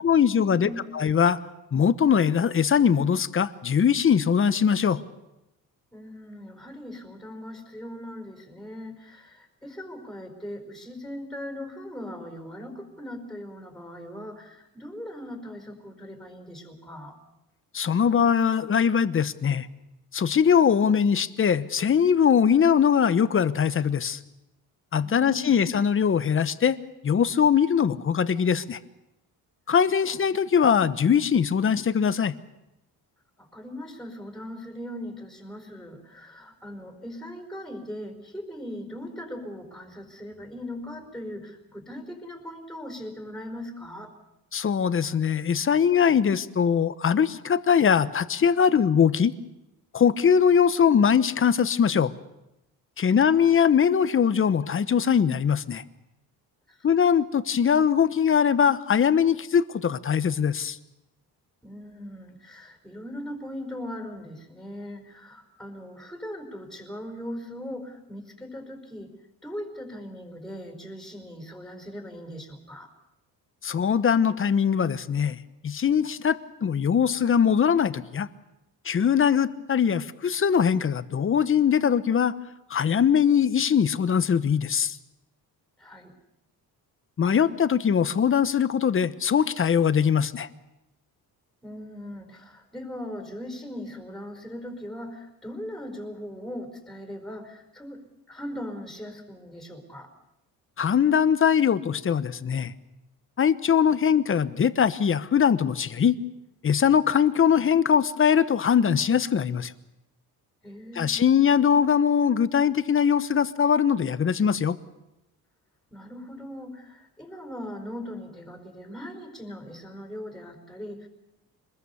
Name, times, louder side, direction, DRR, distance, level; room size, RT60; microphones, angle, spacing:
voice 1, 0.0-1.4 1.7-5.0 17.7-19.7 20.1-24.2 24.9-26.8 27.0-28.8 29.7-32.3 44.5-49.3 49.9-52.1 53.0-55.8 56.8-60.8 73.6-75.4 75.6-78.3 78.8-82.3 82.7-85.0 87.2-90.5 100.8-102.7 103.4-106.2 106.6-109.7 111.0-114.8, left 7 dB, 35° left, 14 dB, 1.0 m, -21 dB
voice 2, 0.6-0.9 5.9-17.2 25.0-25.7 30.1-30.2 33.4-44.1 53.0-53.5 56.7-56.8 61.6-69.1 69.4-72.9 85.8-86.1 91.6-98.0 98.3-100.1 110.6-111.3 115.9-121.1, left 1 dB, ahead, 5 dB, 4.6 m, -39 dB
26.0 x 21.0 x 7.0 m, 0.89 s
cardioid pair, 125°, 37 cm